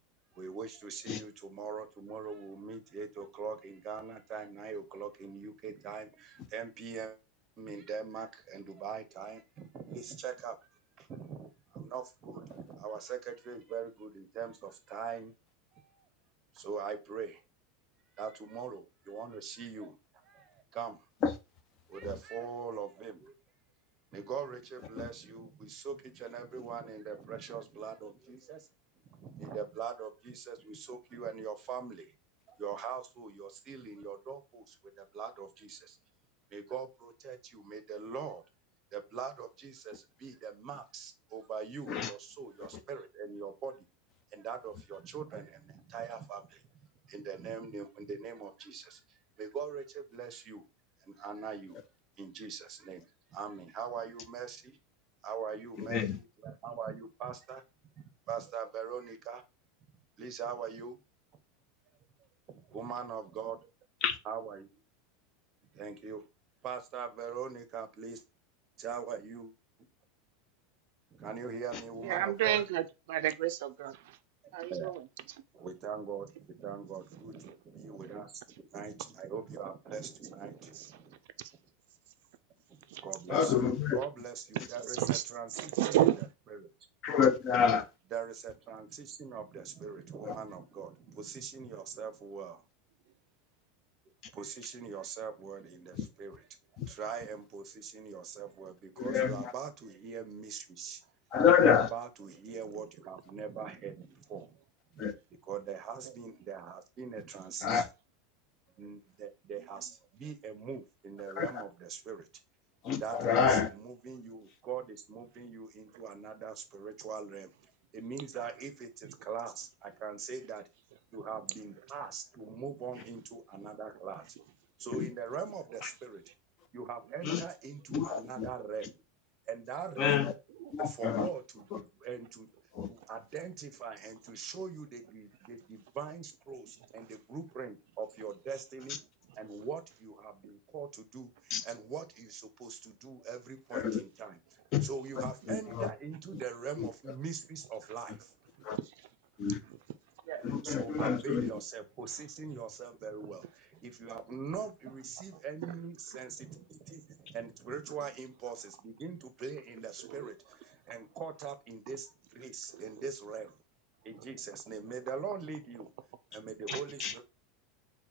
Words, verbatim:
We wish to see you tomorrow. Tomorrow we'll meet eight o'clock in Ghana time, nine o'clock in U K time, ten p.m. in Denmark and Dubai time. Please check up. I'm not good. Our secretary is very good in terms of time. So I pray that tomorrow we want to see you come with the fall of him. May God richly bless you. We soak each and every one in the precious blood of Jesus. In the blood of Jesus, we soak you and your family, your household, your ceiling, your doorpost with the blood of Jesus. May God protect you. May the Lord, the blood of Jesus, be the marks over you, your soul, your spirit, and your body, and that of your children and the entire family. In the name, in the name of Jesus. May God richly bless you and honor you in Jesus' name. Amen. How are you, Mercy? How are you, Mercy? How are you, Pastor? Pastor Veronica? Please, how are you? Woman of God, how are you? Thank you. Pastor Veronica, please, how are you? Can you hear me, woman? Yeah, I'm doing good by the grace of God. How are you doing? We thank God. We thank God. Good to be with us tonight. I hope you are blessed tonight. God bless you. God bless you. There is a transition of the Spirit. There is a transition of the Spirit, woman of God. Position yourself well. Position yourself well in the Spirit. Try and position yourself well because you are about to hear mysteries. You are about to hear what you have never heard before. Because there has been there has been a transition. There has been a move in the realm of the Spirit. That is moving you. God is moving you into another spiritual realm. It means that if it is class, I can say that you have been asked to move on into another class. So in the realm of the Spirit, you have entered into another realm. And that realm for God to and to identify and to show you the, the divine scrolls and the blueprint of your destiny and what you have been called to do and what you're supposed to do every point in time. So you have entered into the realm of the mysteries of life. So avail yourself, position yourself very well. If you have not received any sensitivity and spiritual impulses, begin to play in the Spirit and caught up in this place, in this realm. In Jesus' name, may the Lord lead you and may the Holy Spirit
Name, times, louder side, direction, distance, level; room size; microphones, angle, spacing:
voice 1, 0.3-7.2 7.6-10.6 11.0-15.3 15.8-15.9 16.5-17.4 18.2-20.0 20.3-21.0 21.9-23.3 24.1-28.7 29.1-32.1 32.5-36.0 36.5-38.4 38.9-43.8 44.3-46.6 47.1-49.0 49.4-50.6 51.1-51.8 52.2-53.1 53.3-54.8 55.2-56.0 56.4-57.6 58.0-59.4 60.2-61.0 62.7-63.6 64.2-64.7 65.7-66.2 66.6-68.2 68.8-69.5 71.1-72.6 74.7-74.9 75.5-81.2 82.7-86.7 88.1-92.6 94.3-96.4 96.9-101.0 101.6-104.6 104.9-105.0 105.5-107.8 108.8-112.3 113.0-117.5 117.9-120.7 121.1-124.3 124.8-126.2 126.7-129.0 129.5-130.2 130.8-132.5 132.9-139.0 139.4-144.4 144.8-148.3 150.6-163.5 164.0-165.9 166.3-167.2, right 6 dB, 30° right, 0.7 m, -42 dB
voice 2, 72.0-74.2 74.5-75.0 80.8-80.9 81.4-81.5 82.9-83.0 84.9-85.2 85.5-86.3 113.4-113.5 130.6-130.7 150.3-150.5 155.6-155.7 160.1-160.3 162.7-162.9 166.7-166.8, right 13 dB, 65° right, 0.3 m, -31 dB
voice 3, 83.3-84.0 87.0-87.8 90.2-90.3 96.0-96.1 96.8-96.9 99.0-99.5 101.3-101.9 105.0-105.1 107.6-107.9 111.4-111.5 112.8-113.7 124.9-125.1 125.8-125.9 127.2-127.4 127.9-128.5 130.0-130.3 130.7-131.3 132.7-132.9 141.5-141.6 143.7-144.0 144.7-144.9 145.2-145.9 146.8-146.9 148.6-148.8 149.4-149.6 150.4-151.5 166.7-167.1, left 7 dB, 35° left, 0.6 m, -28 dB
4.5 x 2.2 x 3.9 m
supercardioid pair, 155°, 0 cm